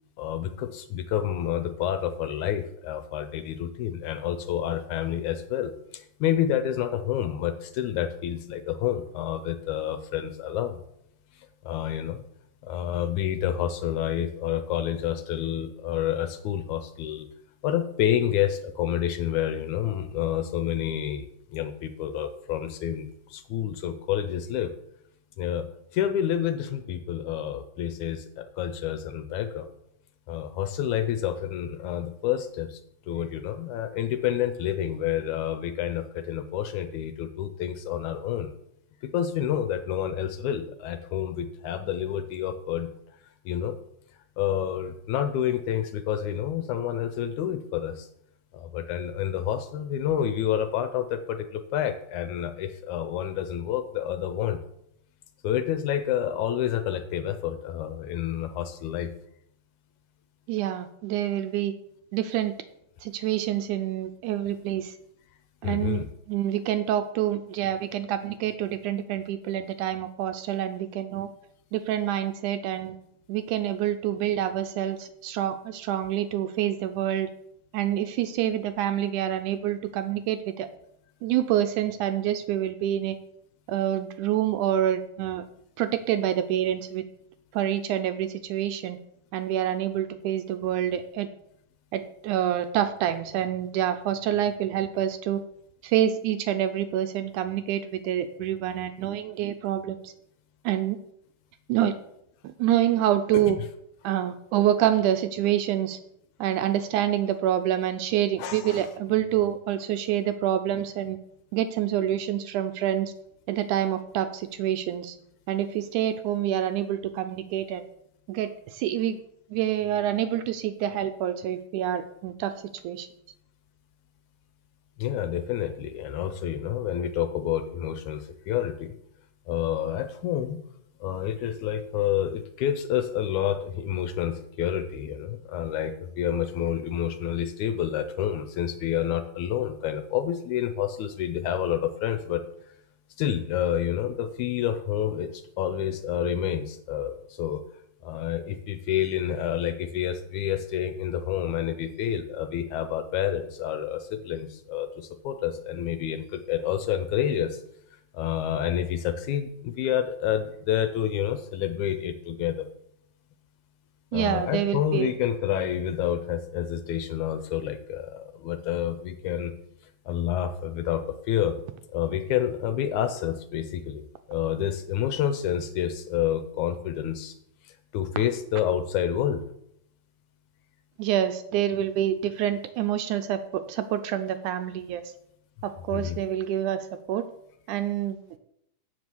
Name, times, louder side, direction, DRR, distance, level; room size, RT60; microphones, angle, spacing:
voice 1, 0.2-10.8 11.6-12.2 12.6-17.3 17.6-24.7 25.4-25.7 25.9-29.7 30.3-32.8 33.1-38.5 39.0-42.9 43.5-43.8 44.4-48.1 48.5-54.6 55.4-59.1 65.6-66.0 108.4-108.9 125.0-128.9 129.5-130.6 131.0-142.4 143.2-147.6 148.0-157.6 158.1-162.7 164.1-169.5 170.1-171.6 171.9-177.3 177.9-179.4 185.9-186.2, left 10 dB, 75° left, 10 dB, 1.9 m, -28 dB
voice 2, 60.5-61.7 62.1-62.6 63.0-64.9 65.6-71.3 71.7-73.0 73.3-77.3 77.7-80.7 81.2-83.2 83.7-85.4 85.8-87.0 87.5-89.0 89.3-91.3 91.9-95.4 95.8-100.1 100.6-101.0 101.7-102.0 102.4-103.6 104.0-106.0 106.4-111.2 111.5-113.1 113.5-115.2 115.5-117.9 118.3-119.2 119.5-123.1 164.1-165.1 181.0-185.0 185.6-187.3 187.7-188.2, right 11 dB, 80° right, 9 dB, 1.9 m, -27 dB
8.0 x 6.3 x 6.9 m, 0.75 s
omnidirectional pair, 3.8 m